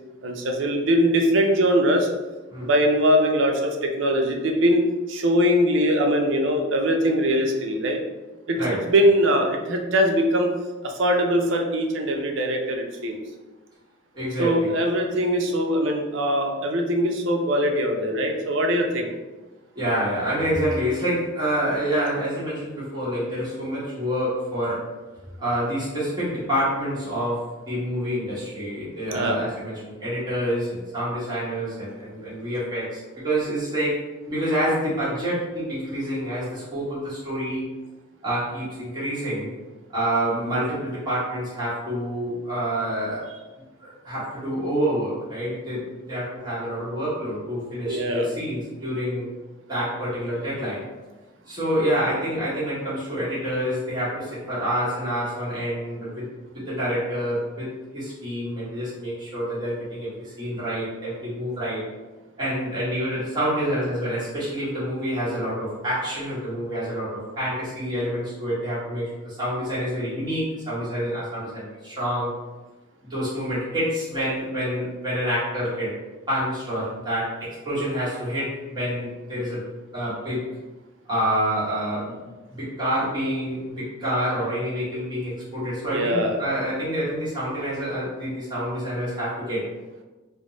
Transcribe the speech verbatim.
and stuff. In different genres by involving lots of technology. They've been showing real, I mean, you know, everything realistically. Like it's it's Right. been uh, it, has, it has become affordable for each and every director. It seems so. Exactly. Everything is so. I mean, uh, everything is so quality out there, right? So what do you think? Yeah, yeah. I mean, exactly. It's like, uh, yeah, as you mentioned before, like there is so much work for uh, the specific departments of the movie industry. The, uh, Yeah, as you mentioned, editors and sound designers and, and, and V F X. Because it's like, because as the budget keep increasing, as the scope of the story uh, keeps increasing, uh, multiple departments have to uh, have to do overwork, right? They, they have to have a lot of workload to finish the yeah, scenes during that particular deadline. So yeah, I think I think when it comes to editors, they have to sit for hours and hours on end with with the director, with his team, and just make sure that they're getting every scene right, every move right, and and even with the sound designers as well. Especially if the movie has a lot of action, if the movie has a lot of fantasy elements to it, they have to make sure the sound design is very unique. The sound design, our sound design is strong. Those moment hits when when when an actor get punched, or that explosion has to hit when there is a, a big uh, uh big car being big car or any vehicle being exploded. So i think yeah. uh, i think i think the sound designers uh, the, the sound designers have to get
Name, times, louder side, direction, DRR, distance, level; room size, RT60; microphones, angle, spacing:
voice 1, 0.2-2.1 2.6-8.0 8.5-8.6 8.9-10.5 10.8-13.2 14.4-19.1 29.1-29.4 47.8-48.3 85.9-86.4, equal, 65° right, 2 dB, 0.5 m, -22 dB
voice 2, 8.5-8.9 14.1-14.7 19.7-24.9 25.4-37.7 38.2-39.5 39.9-43.2 43.8-49.3 49.7-50.8 51.5-56.3 56.5-61.8 62.4-72.3 73.1-75.9 76.3-79.6 79.9-80.5 81.1-82.3 82.6-89.7, equal, 20° right, -10 dB, 1.1 m, -27 dB
3.3 x 2.0 x 3.8 m, 1.2 s
head